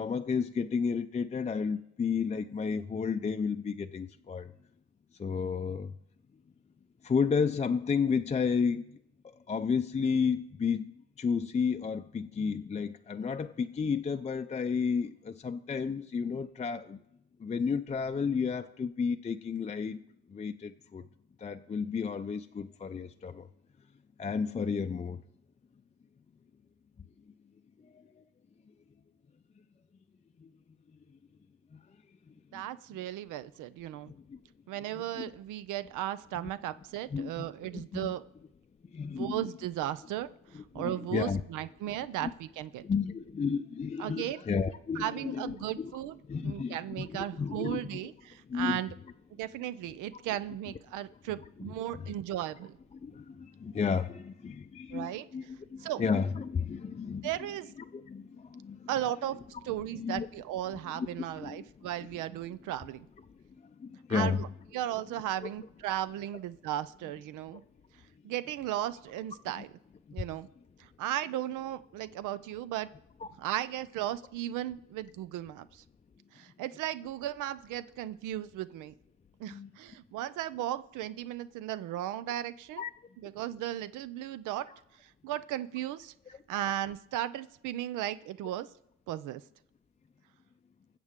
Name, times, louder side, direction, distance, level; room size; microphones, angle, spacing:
voice 1, 0.0-4.5 5.2-5.9 7.0-9.0 9.2-17.0 17.4-20.0 20.3-21.1 21.4-23.5 24.2-25.2 27.0-27.1 27.8-28.2 30.4-30.5 31.7-31.8 32.3-32.6 34.1-34.4 34.9-35.3 37.1-37.5 37.7-38.1 38.9-39.4 40.5-41.4 41.8-41.9 42.2-42.3 42.8-45.9 46.3-48.0 48.5-48.8 51.6-52.1 52.9-57.3 57.9-58.9 59.9-60.3 60.7-61.6 63.6-64.4 69.6-69.7 79.5-79.7 82.8-82.9 84.7-84.8 86.3-86.4, left 5 dB, 25° left, 0.4 m, -32 dB
voice 2, 32.5-34.1 34.7-38.2 39.2-42.8 44.0-44.4 44.9-46.1 46.4-48.9 49.3-52.8 54.9-55.3 55.8-56.0 57.2-57.7 58.9-59.4 59.6-63.1 64.1-64.5 64.7-67.6 68.2-69.7 70.1-70.5 70.8-72.9 73.4-75.8 76.3-78.9 79.4-82.8 83.2-84.7 85.0-86.1 86.5-88.7 89.1-89.4, right 12 dB, 90° right, 0.5 m, -36 dB
21.5 x 7.4 x 3.6 m
cardioid pair, 90°, 30 cm